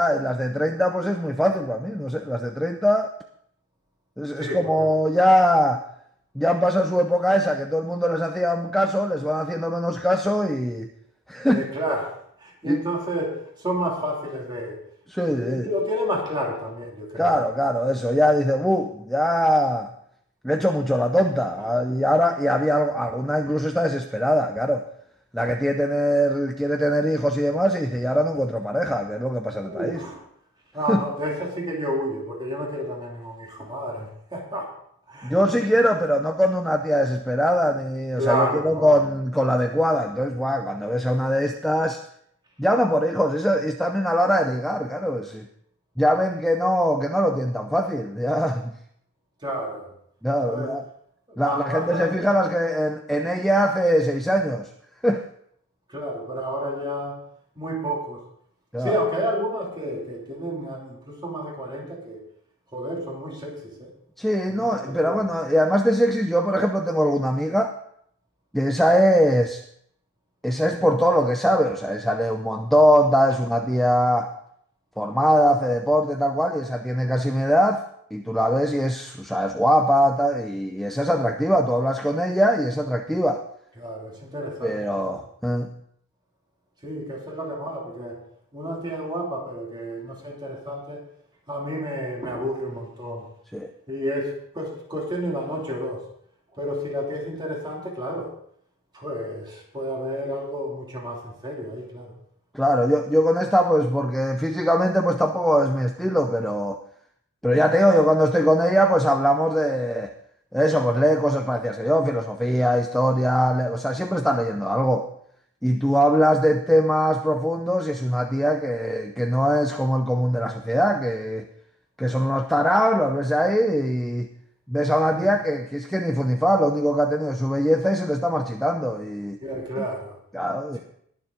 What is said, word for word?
Ah, las de treinta pues es muy fácil para mí, no sé, las de treinta es, es sí, como ya, ya han pasado su época esa, que todo el mundo les hacía un caso, les van haciendo menos caso y... Sí, claro, y entonces son más fáciles de... Sí, sí. Lo tiene más claro también, yo creo. Claro, claro, eso, ya dice, uh, ya le he hecho mucho la tonta, y ahora, y había alguna incluso está desesperada, claro. La que tiene tener, quiere tener hijos y demás, y dice, y ahora no encuentro pareja, que es lo que pasa en el país. No, no, de eso sí que yo huyo, porque yo no quiero tener ningún hijo, madre. Yo sí quiero, pero no con una tía desesperada, ni, o sea, claro, yo quiero con, con la adecuada. Entonces, bueno, cuando ves a una de estas, ya no por hijos, eso es también a la hora de ligar, claro, pues sí. Ya ven que no, que no lo tienen tan fácil, ya. Claro. Claro, ya. La, la gente se fija en, las que, en, en ella hace seis años. Claro, pero ahora ya muy pocos. Claro. Sí, aunque hay algunas que, que tienen incluso más de cuarenta que, joder, son muy sexys, ¿eh? Sí, no, pero bueno, y además de sexys, yo por ejemplo tengo alguna amiga que esa es, esa es por todo lo que sabe, o sea, esa lee un montón, tal, es una tía formada, hace deporte, tal cual, y esa tiene casi mi edad, y tú la ves y es, o sea, es guapa, tal, y, y esa es atractiva, tú hablas con ella y es atractiva. Claro, es interesante. Pero... ¿eh? Sí, que eso es lo que mola, porque una tía guapa, pero que no sea interesante, a mí me, me aburre un montón. Sí. Y es pues, cuestión de una noche o dos. Pero si la tía es interesante, claro, pues puede haber algo mucho más en serio ahí, claro. Claro, yo, yo con esta, pues porque físicamente pues tampoco es mi estilo, pero, pero ya te digo, yo cuando estoy con ella, pues hablamos de... Eso, pues lee cosas parecidas que yo, filosofía, historia, lee, o sea, siempre está leyendo algo. Y tú hablas de temas profundos y es una tía que, que no es como el común de la sociedad, que, que son unos tarados, los ves ahí y ves a una tía que, que es que ni fu ni fa, lo único que ha tenido es su belleza y se le está marchitando. Y, sí, claro. Claro.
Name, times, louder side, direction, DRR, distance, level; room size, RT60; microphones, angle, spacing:
voice 1, 0.0-3.1 4.2-5.8 6.4-10.9 11.3-11.7 12.6-12.8 15.1-15.7 17.2-19.9 20.4-24.8 25.3-30.0 30.9-31.1 35.2-42.0 42.6-45.5 46.0-48.7 50.2-50.8 51.4-54.7 55.0-55.2 58.7-58.9 64.2-67.7 68.5-69.6 70.4-74.3 75.0-77.8 78.1-83.4 84.6-85.7 93.5-93.7 102.5-106.8 107.4-110.1 110.5-115.1 115.6-121.5 122.0-124.3 124.7-129.4 129.8-129.9 130.3-130.8, equal, ahead, 4 dB, 0.6 m, -22 dB
voice 2, 4.4-4.9 11.5-12.1 12.4-14.8 15.2-17.3 29.6-30.2 30.7-34.7 35.1-35.6 38.2-39.0 49.4-49.9 50.4-50.8 51.3-52.2 55.9-57.2 57.5-58.2 58.8-62.2 62.7-63.9 64.5-65.2 83.8-85.2 86.8-88.2 88.5-91.1 91.5-93.3 93.9-96.0 96.6-98.3 98.9-102.1 125.1-125.3 129.4-130.2, equal, 20° right, -2 dB, 3.1 m, -30 dB
21.0 x 7.3 x 3.9 m, 0.68 s
head